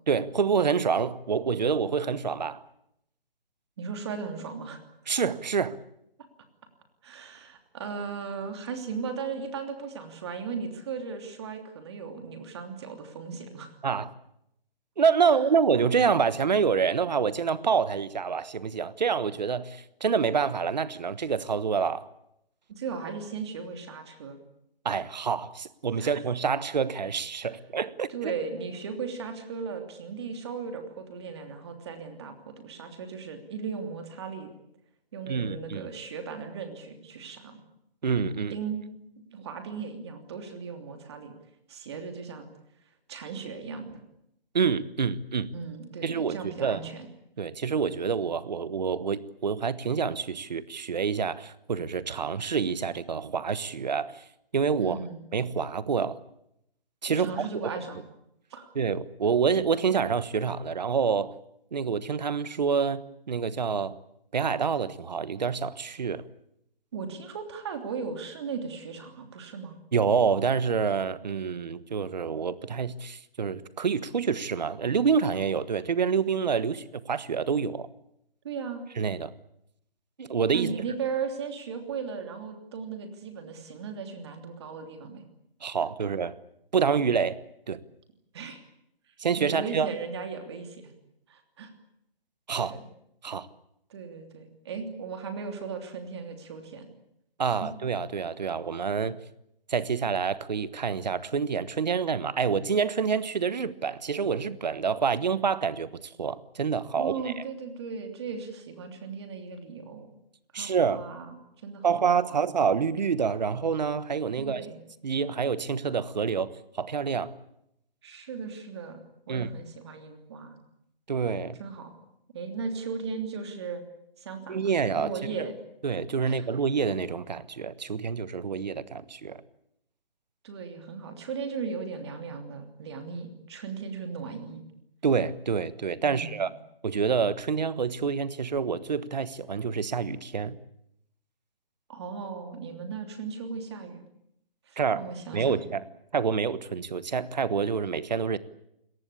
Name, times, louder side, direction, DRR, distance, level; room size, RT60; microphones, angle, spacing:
voice 1, 0.1-2.6 5.1-5.8 13.8-14.1 15.0-22.1 24.8-28.3 35.3-35.9 38.0-38.6 44.5-45.5 46.0-46.8 47.4-54.1 54.5-55.0 55.3-56.2 57.0-57.7 58.7-61.3 61.7-63.9 64.3-66.2 69.9-77.9 79.0-79.3 80.2-80.7 85.6-86.3 86.7-87.4 87.7-87.8 89.2-89.9 92.5-92.8 93.2-93.5 97.4-99.2 99.7-107.4 110.5-111.0 111.8-114.6 115.0-117.3 119.3-119.5 121.1-121.6 124.5-125.1 125.8-129.4 135.0-136.5 136.8-140.6 144.8-145.0 145.3-145.8 146.1-148.4, right 6 dB, 45° right, 16 dB, 1.3 m, -27 dB
voice 2, 3.8-4.8 7.0-13.8 22.7-24.4 26.0-26.1 28.1-34.5 35.1-37.6 38.5-38.9 39.3-41.3 41.7-42.5 43.1-44.0 45.5-47.1 54.8-55.2 57.1-58.0 58.5-58.7 66.9-69.8 78.4-78.8 80.5-85.2 88.3-88.6 89.4-90.9 91.3-91.7 92.5-92.8 93.9-96.9 107.0-110.1 110.5-111.4 111.6-112.4 114.4-114.8 118.0-120.6 121.6-121.9 122.3-123.8 124.2-125.5 126.2-126.4 130.4-134.6 136.0-136.5 141.9-144.0 144.7-145.6, right 5 dB, 25° right, 6 dB, 3.0 m, -37 dB
27.5 x 19.0 x 8.5 m, 0.78 s
hypercardioid pair, 165°, 29 cm